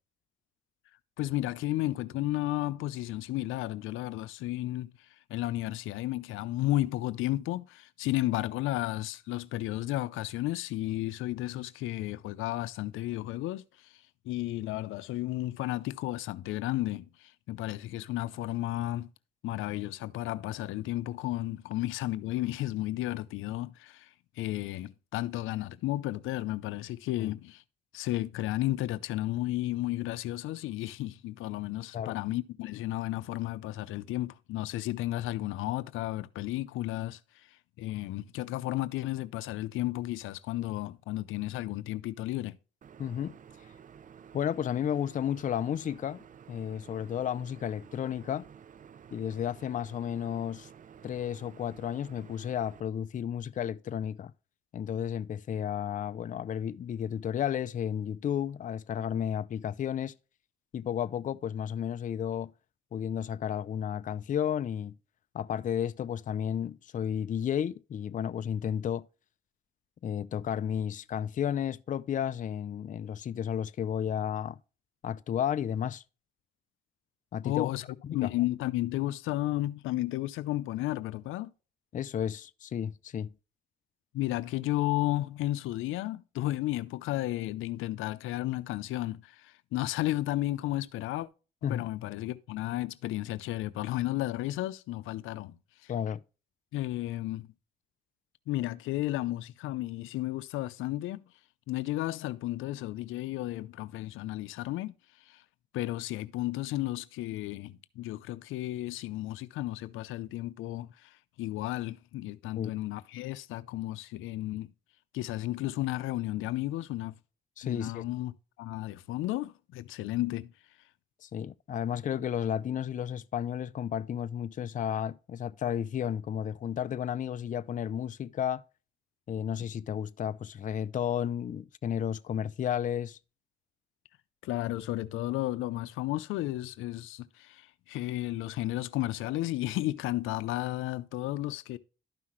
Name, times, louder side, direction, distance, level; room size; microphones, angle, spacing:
voice 1, 1.2-19.1 19.4-27.6 27.9-37.2 37.5-42.6 77.4-81.5 84.1-91.3 91.6-95.9 96.7-97.5 98.5-101.3 101.7-104.9 105.3-105.4 105.7-114.7 115.1-117.1 117.6-120.5 134.4-141.8, left 16 dB, 90° left, 0.5 m, -33 dB
sound 1, 42.8-52.8, right 8 dB, 40° right, 0.5 m, -52 dB
voice 2, 43.0-43.4 44.3-46.2 46.5-48.5 49.1-50.7 51.0-54.3 54.7-60.1 60.7-62.5 62.9-65.0 65.3-69.1 70.0-74.6 75.0-76.0 77.3-77.7 78.0-78.3 81.9-83.3 91.6-91.9 95.9-96.2 112.6-112.7 117.6-118.0 121.2-128.6 129.3-133.2, left 9 dB, 40° left, 0.4 m, -32 dB
12.0 x 5.7 x 3.1 m
cardioid pair, 90°, 20 cm